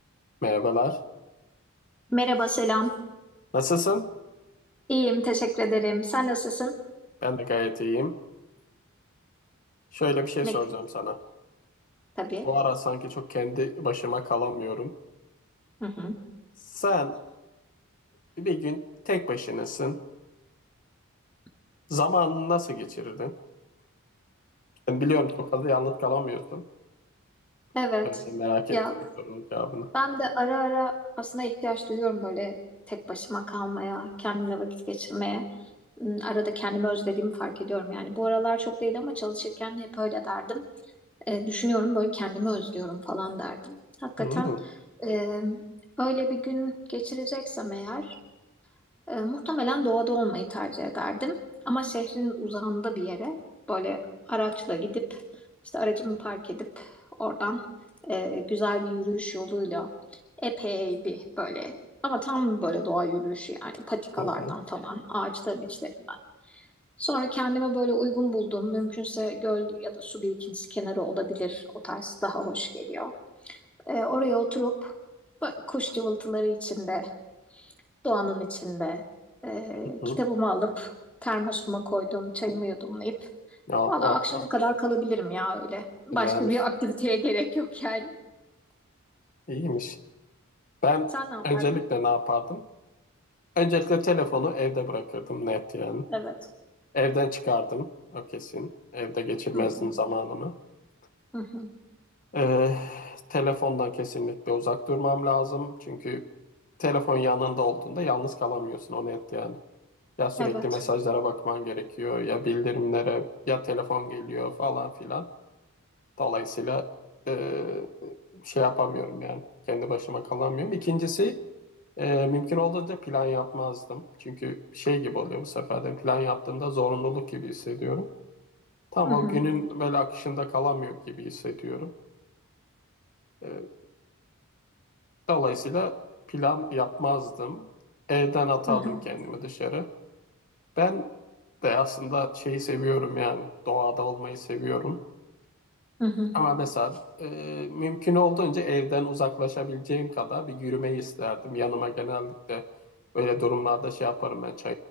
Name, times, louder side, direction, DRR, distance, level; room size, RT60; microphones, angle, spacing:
voice 1, 0.4-1.0 3.5-4.1 7.2-8.2 9.9-11.2 12.4-14.9 16.7-17.2 18.4-20.0 21.9-23.4 24.9-26.7 28.0-29.9 44.2-44.6 64.2-64.6 80.0-80.2 83.7-84.4 86.1-86.5 89.5-90.0 90.8-91.1 91.4-92.7 93.6-96.1 96.9-100.6 102.3-106.2 106.8-109.6 110.2-115.3 116.2-116.9 117.3-121.4 122.0-128.1 128.9-131.9 133.4-133.7 135.3-136.0 136.3-137.7 138.1-139.9 140.8-141.1 141.6-145.0 146.3-152.6 153.1-154.7, left 3 dB, 40° left, 10 dB, 1.1 m, -28 dB
voice 2, 2.1-2.9 4.9-6.7 10.4-10.6 12.2-12.5 15.8-16.2 27.7-28.2 28.7-28.9 29.9-32.6 32.9-35.4 36.0-40.6 41.3-43.8 44.0-44.5 45.0-45.6 46.0-48.1 49.1-51.4 51.7-53.4 53.7-54.0 54.3-55.0 55.7-56.9 57.2-57.6 58.0-59.9 60.4-61.8 62.0-66.2 67.0-73.1 73.5-73.6 73.9-74.9 75.4-77.1 78.0-79.0 79.4-80.9 81.2-83.1 83.9-88.1 91.1-91.8 96.1-96.4 99.5-99.9 101.3-101.7 110.4-110.6 129.0-129.4 138.7-139.0 146.0-146.4, equal, 5° left, 2 dB, 2.7 m, -29 dB
26.5 x 22.5 x 5.2 m, 1.0 s
head